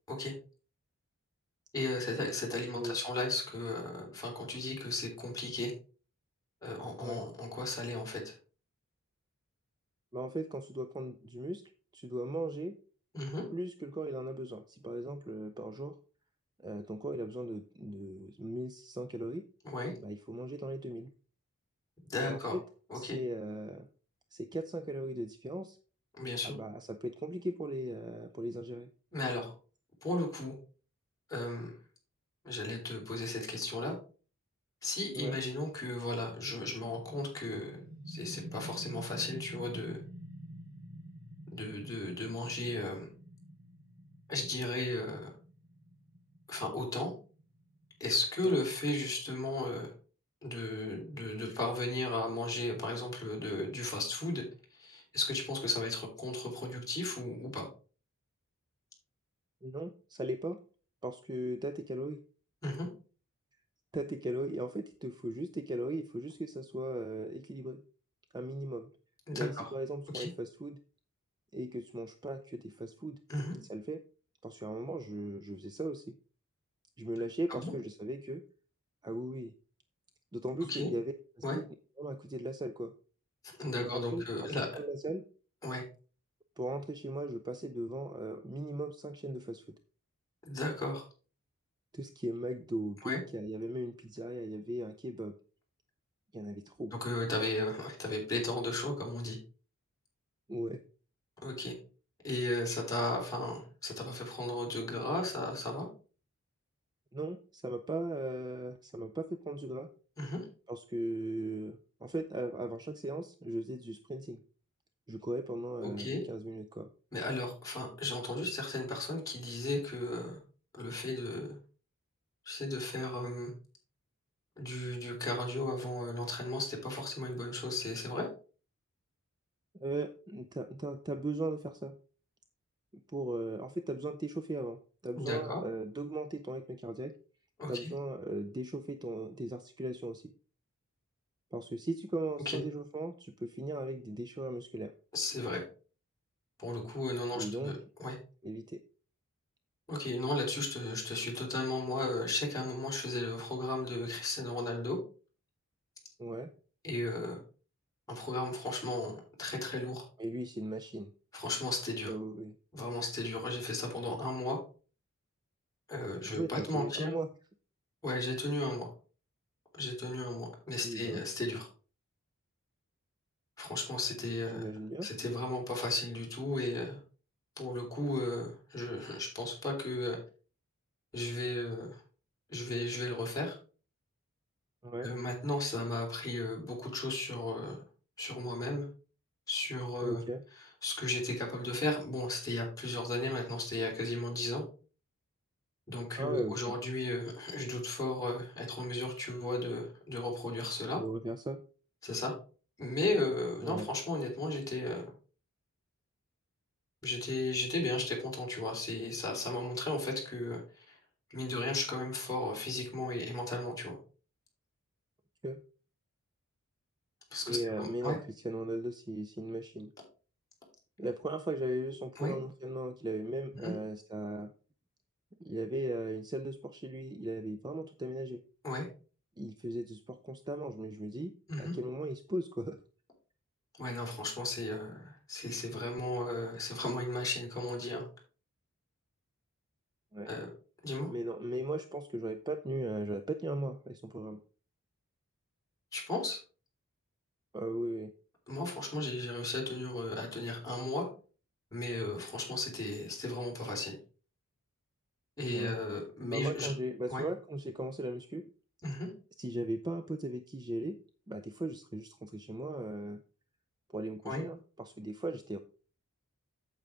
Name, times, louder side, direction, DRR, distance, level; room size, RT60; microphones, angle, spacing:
voice 1, 1.7-5.7 6.6-8.3 13.1-13.4 19.6-19.9 22.1-22.5 22.9-23.2 26.2-26.6 29.1-29.5 30.0-30.5 31.3-31.7 32.4-33.9 34.8-37.8 38.1-40.0 41.5-43.1 44.3-45.3 46.5-47.1 48.0-49.9 50.4-54.4 54.7-57.6 62.6-62.9 69.3-69.7 70.1-70.3 73.3-73.6 77.5-77.7 80.7-80.9 81.4-81.6 83.4-84.7 85.6-85.8 90.5-91.0 93.0-93.2 96.9-99.4 101.4-101.8 102.2-105.9 110.2-110.4 115.8-116.2 117.1-120.4 120.7-121.6 122.5-123.5 124.6-128.3 135.1-135.6 137.6-137.9 142.5-142.6 145.1-145.6 146.6-147.7 148.0-148.2 149.9-155.0 156.8-157.4 158.1-160.0 161.3-162.1 162.7-164.6 165.9-167.1 168.0-168.9 169.7-171.7 173.6-174.7 175.0-177.0 177.6-180.2 181.1-182.0 182.5-183.6 185.0-187.8 188.2-188.9 189.5-190.2 190.8-194.7 195.9-201.0 202.0-202.3 202.8-205.0 207.0-211.0 211.3-214.0 217.3-218.2 222.2-222.3 223.6-223.7 228.6-228.9 231.5-231.7 233.8-238.0 240.3-240.5 240.8-241.1 245.9-246.4 248.5-251.1 251.7-253.9 255.4-256.7 257.1-257.2 258.8-259.1 264.2-264.4, left 2 dB, 15° left, -3 dB, 3.6 m, -35 dB
voice 2, 2.5-3.0 7.0-7.3 10.1-11.6 11.9-12.8 13.5-16.0 16.6-19.4 20.0-21.1 22.3-22.6 22.9-23.9 24.3-25.8 26.4-28.9 35.1-35.4 59.6-60.6 61.0-62.2 63.9-67.8 68.3-68.9 69.3-70.8 71.5-73.2 73.7-74.0 74.4-76.2 77.0-78.4 79.0-79.5 80.3-81.1 81.5-81.7 82.0-82.9 83.8-85.2 86.6-89.6 91.9-95.3 96.3-96.9 100.5-100.8 107.1-109.9 110.7-114.4 115.1-116.9 129.8-132.0 132.9-137.1 137.7-140.3 141.5-144.9 147.3-147.8 148.4-148.8 156.2-156.5 160.2-161.1 162.1-162.5 166.2-167.3 170.8-171.2 174.5-175.1 184.8-185.1 190.0-190.4 196.2-196.8 201.0-201.6 203.6-203.9 215.4-215.6 217.5-218.2 218.4-219.9 221.0-224.5 225.4-228.4 229.4-231.3 231.6-232.8 240.1-240.3 241.1-244.4 247.5-248.1 255.5-255.7 256.3-258.4 259.4-261.0 261.3-263.2 263.9-265.6, right 1 dB, 20° right, 9 dB, 0.5 m, -38 dB
sound 1, 37.0-48.1, right 1 dB, 80° right, 5.0 m, -48 dB
8.6 x 8.0 x 3.6 m, 0.37 s
head